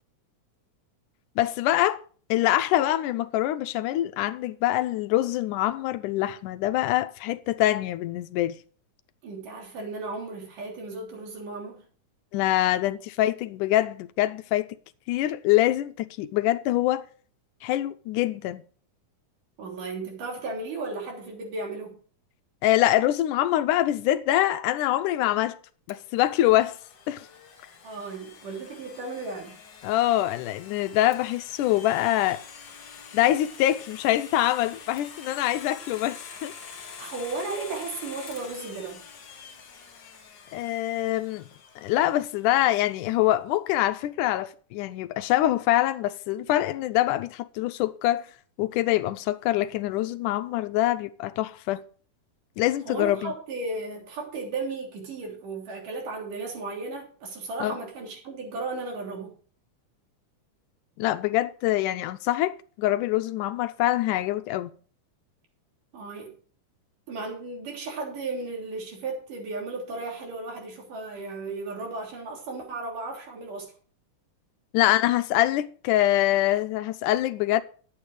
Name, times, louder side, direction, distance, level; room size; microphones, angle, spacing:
voice 1, 1.4-2.0 2.3-8.6 12.3-14.8 15.1-17.1 17.6-18.6 22.6-25.6 25.9-26.8 27.1-27.3 29.8-32.4 33.1-36.5 40.5-41.5 41.8-48.3 48.6-51.8 52.6-53.3 57.6-57.8 61.0-64.7 74.7-77.6, left 14 dB, 85° left, 2.2 m, -24 dB
voice 2, 9.2-11.9 19.6-22.0 27.8-29.5 37.0-39.0 52.9-59.3 65.9-66.4 67.1-73.7, right 3 dB, 80° right, 4.8 m, -35 dB
Domestic sounds home sounds, 25.9-42.7, left 6 dB, 50° left, 1.4 m, -46 dB
11.0 x 9.0 x 4.9 m
omnidirectional pair, 3.6 m